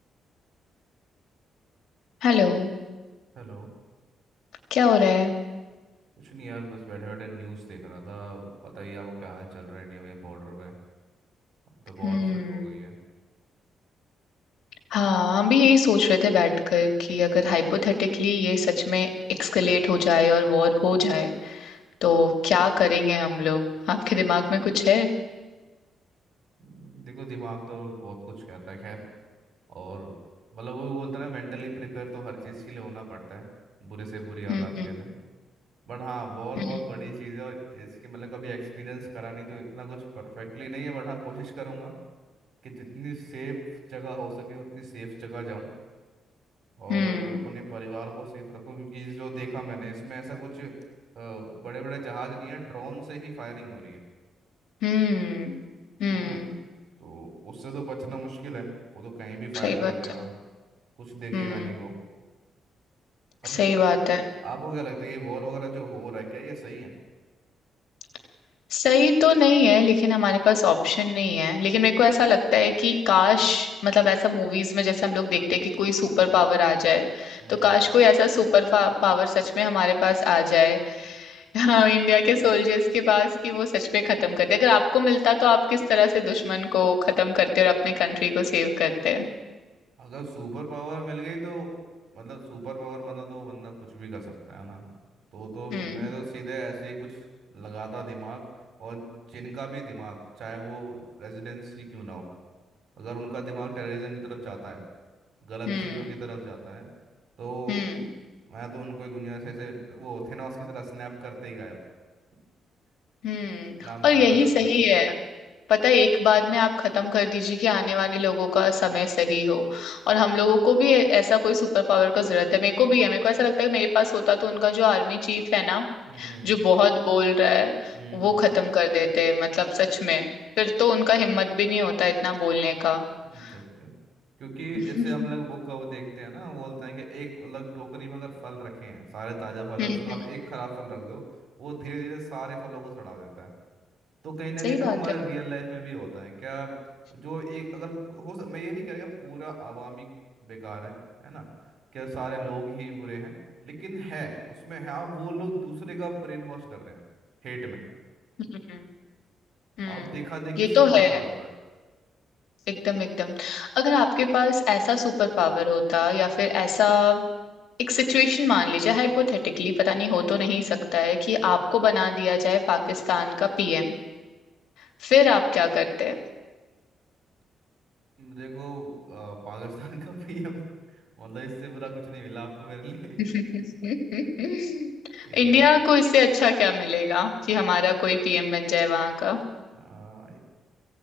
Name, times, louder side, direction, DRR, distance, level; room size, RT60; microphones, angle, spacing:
voice 1, 2.2-2.7 4.7-5.3 12.0-12.7 14.9-25.1 34.5-34.9 36.6-36.8 46.9-47.4 54.8-55.6 56.0-56.6 59.6-59.9 61.3-61.7 63.4-64.3 68.7-89.3 95.7-96.1 105.7-106.0 107.7-108.0 113.2-113.8 114.0-115.1 115.7-125.8 126.2-130.3 130.6-133.0 133.4-133.5 135.0-135.1 139.8-140.1 144.6-145.0 158.4-158.8 159.8-160.1 160.6-161.2 162.7-167.2 167.8-173.9 175.0-176.1 183.2-189.4, left 6 dB, 85° left, 5 dB, 2.8 m, -22 dB
voice 2, 3.3-3.7 6.2-10.7 11.9-12.9 26.6-29.0 29.7-30.1 30.5-33.5 33.8-35.1 35.9-41.9 42.6-43.6 43.9-45.7 46.8-50.7 51.1-54.0 56.1-56.4 57.0-60.3 61.0-62.0 63.4-63.6 64.4-66.9 77.4-77.8 90.0-91.7 92.1-94.9 95.3-97.2 97.5-98.4 98.8-102.2 103.0-104.8 105.4-106.9 107.4-107.8 108.5-111.8 113.8-114.7 126.1-126.5 127.9-128.4 133.2-133.9 134.4-141.2 141.6-143.5 144.2-146.7 147.1-150.1 150.4-150.9 151.2-151.4 151.9-153.3 153.6-157.0 157.4-157.8 159.9-161.5 178.2-180.6 181.2-183.2 185.2-185.7 189.8-190.4, right 3 dB, 65° right, 4 dB, 6.6 m, -37 dB
22.5 x 17.0 x 9.0 m, 1.3 s
cardioid pair, 100°, 0 cm